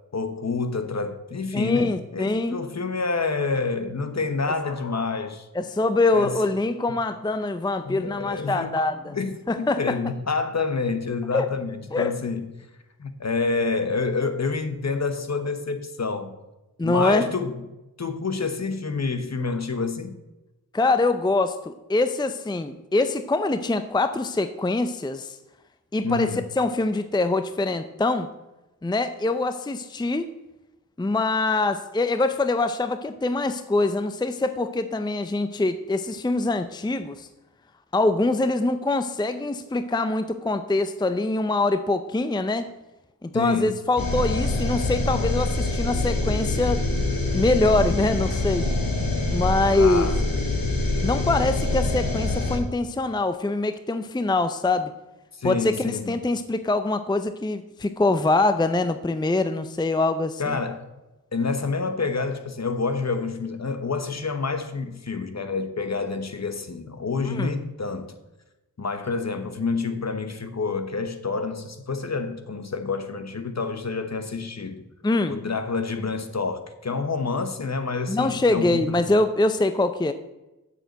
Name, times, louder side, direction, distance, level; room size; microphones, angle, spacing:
voice 1, 0.1-5.5 6.1-6.4 7.8-9.3 9.6-12.5 13.0-16.3 16.8-17.6 18.0-20.1 26.0-26.4 43.3-43.8 49.7-50.2 55.4-56.2 60.4-60.9 61.3-68.1 68.8-74.9 75.3-79.1, left 4 dB, 50° left, 1.1 m, -28 dB
voice 2, 1.5-2.6 5.5-9.2 9.5-10.0 11.3-11.4 11.9-12.1 16.8-17.2 20.7-25.4 25.9-28.3 28.8-30.3 31.0-37.3 37.9-42.7 43.2-46.8 47.3-48.7 49.3-50.1 51.0-54.9 55.4-60.6 67.3-67.5 75.0-75.4 78.1-80.1, left 2 dB, 15° left, 0.5 m, -24 dB
sound 1, 44.0-52.6, left 2 dB, 75° left, 2.1 m, -25 dB
7.4 x 6.7 x 8.0 m
wide cardioid pair, 85°, 34 cm